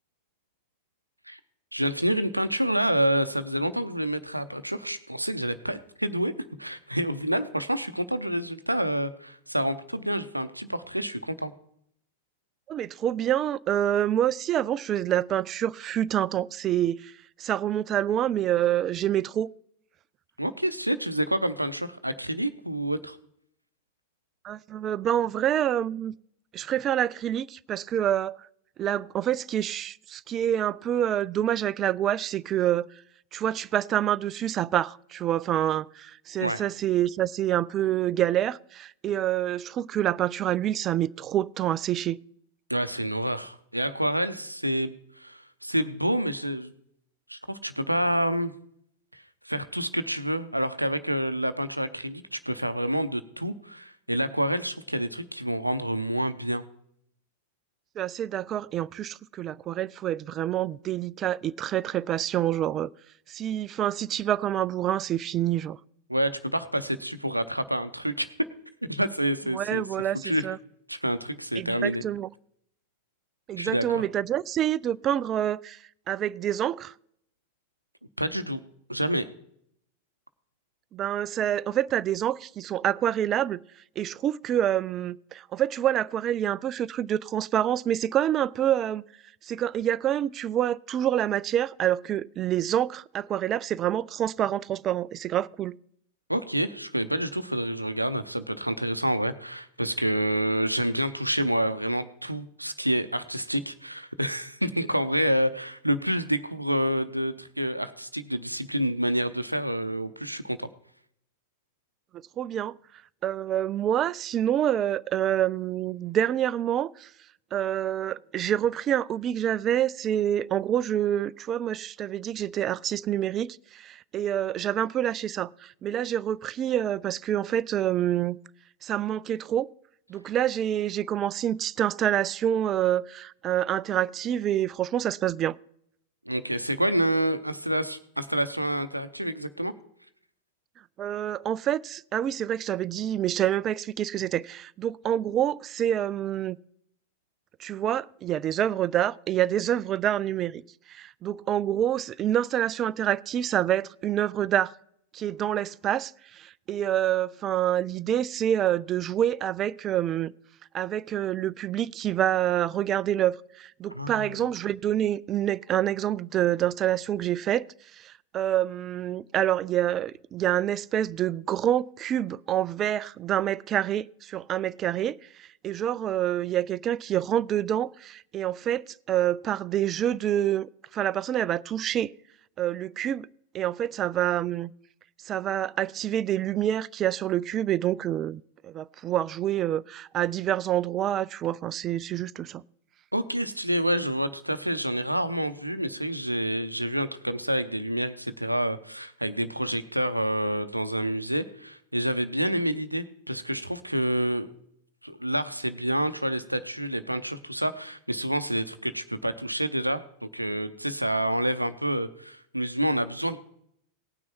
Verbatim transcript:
Je viens de finir une peinture là, euh, ça faisait longtemps que je voulais me mettre à la peinture, je pensais que j'allais pas être très doué, et au final, franchement, je suis content du résultat, euh, ça rend plutôt bien, j'ai fait un petit portrait, je suis content. Oh, mais trop bien. Euh, moi aussi, avant, je faisais de la peinture fut un temps. C'est, ça remonte à loin, mais euh, j'aimais trop. Ok, tu tu faisais quoi comme peinture? Acrylique ou autre? Euh, ben en vrai, euh, je préfère l'acrylique parce que euh, la, en fait, ce qui est, ch- ce qui est un peu euh, dommage avec la gouache, c'est que euh, tu vois, tu passes ta main dessus, ça part. Tu vois, enfin, c'est Ouais. ça, c'est ça, c'est un peu galère. Et euh, je trouve que la peinture à l'huile, ça met trop de temps à sécher. Ouais, c'est une horreur. Et aquarelle, c'est c'est beau, mais je, je trouve que tu peux pas euh, faire tout ce que tu veux, alors qu'avec euh, la peinture acrylique, tu peux faire vraiment de tout. Et l'aquarelle, je trouve qu'il y a des trucs qui vont rendre moins bien. Je suis assez d'accord et en plus je trouve que l'aquarelle faut être vraiment délicat et très très patient genre euh, si enfin si tu vas comme un bourrin c'est fini genre. Ouais, tu peux pas repasser dessus pour rattraper un truc. Là, c'est c'est- Ouais, c'est- c'est voilà, c'est ça. foutu. Tu fais un truc, c'est terminé. Exactement. Je suis Exactement, mais d'accord. t'as déjà essayé de peindre euh, avec des encres? Pas du tout. Jamais. Ben ça en fait t'as des encres qui sont aquarellables et je trouve que euh, en fait tu vois l'aquarelle il y a un peu ce truc de transparence mais c'est quand même un peu euh, c'est quand il y a quand même tu vois toujours la matière alors que les encres aquarellables c'est vraiment transparent transparent et c'est grave cool. Ok, je connais pas du tout, faudrait que je regarde, ça peut être intéressant en vrai, parce que j'aime bien toucher moi vraiment tout ce qui est artistique. Donc en vrai, euh, le plus je découvre euh, de trucs euh, artistiques, de disciplines, de manières de faire, euh, au plus je suis content. Bah, trop bien. Euh, moi, sinon, euh, euh, dernièrement, euh, j'ai repris un hobby que j'avais. C'est, en gros, je, tu vois, moi, je t'avais dit que j'étais artiste numérique et euh, j'avais un peu lâché ça. Mais là, j'ai repris euh, parce que en fait, euh, ça me manquait trop. Donc là, j'ai j'ai commencé une petite installation euh, euh, interactive et franchement, ça se passe bien. Ok, c'est quoi une euh, installation, installation interactive exactement? Euh, en fait, ah oui, c'est vrai que je t'avais dit, mais je t'avais même pas expliqué ce que c'était. Donc, en gros, c'est, euh, tu vois, il y a des œuvres d'art et il y a des œuvres d'art numériques. Donc, en gros, c'est- une installation interactive, ça va être une œuvre d'art qui est dans l'espace. Et euh, enfin, l'idée, c'est euh, de jouer avec euh, avec euh, le public qui va regarder l'œuvre. Donc, par Ah, exemple, je vais te donner une ex- un exemple de- d'installation que j'ai faite. Euh, alors, il y a, il y a un espèce de grand cube en verre d'un mètre carré sur un mètre carré. Et genre, euh, il y a quelqu'un qui rentre dedans. Et en fait, euh, par des jeux de... Enfin, la personne, elle va toucher euh, le cube. Et en fait, ça va, hum, ça va activer des lumières qu'il y a sur le cube. Et donc, euh, elle va pouvoir jouer euh, à divers endroits, tu vois. Enfin, c'est, c'est juste ça. ok, stylé, ouais, je vois tout à fait. J'en ai rarement vu, mais c'est vrai que j'ai j'ai vu un truc comme ça avec des lumières, et cetera, euh, avec des projecteurs euh, dans un musée. Et j'avais bien aimé l'idée, parce que je trouve que l'art c'est bien, tu vois, les statues, les peintures, tout ça, mais souvent c'est des trucs que tu peux pas toucher déjà. Donc, euh, tu sais, ça enlève un peu. Euh, nous humains, on a besoin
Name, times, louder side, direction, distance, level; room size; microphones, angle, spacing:
voice 1, 1.7-6.3 6.6-11.5 20.4-23.2 36.4-36.6 42.7-46.7 47.3-48.5 49.1-56.6 66.1-68.3 68.9-69.9 70.2-70.5 70.9-72.0 73.6-74.0 78.2-78.6 78.9-79.3 96.3-110.7 136.3-139.7 163.9-164.4 193.1-204.5 205.0-213.4, right 1 dB, 90° right, 0.6 m, -28 dB
voice 2, 12.7-17.1 17.4-19.5 24.4-26.1 26.5-28.4 28.8-32.9 33.3-42.2 58.0-62.9 63.3-65.8 69.5-70.6 71.6-72.3 73.5-75.8 76.1-76.9 80.9-83.6 84.0-89.0 89.4-95.8 112.4-112.7 113.2-117.1 117.5-128.4 128.8-129.7 130.1-135.6 141.0-146.6 147.6-150.6 150.9-154.7 155.1-160.3 160.7-167.6 167.9-182.1 182.6-183.3 183.5-184.7 185.2-192.6, right 11 dB, 30° right, 0.3 m, -27 dB
18.5 x 6.1 x 4.4 m
figure-of-eight pair, 90°, 0 cm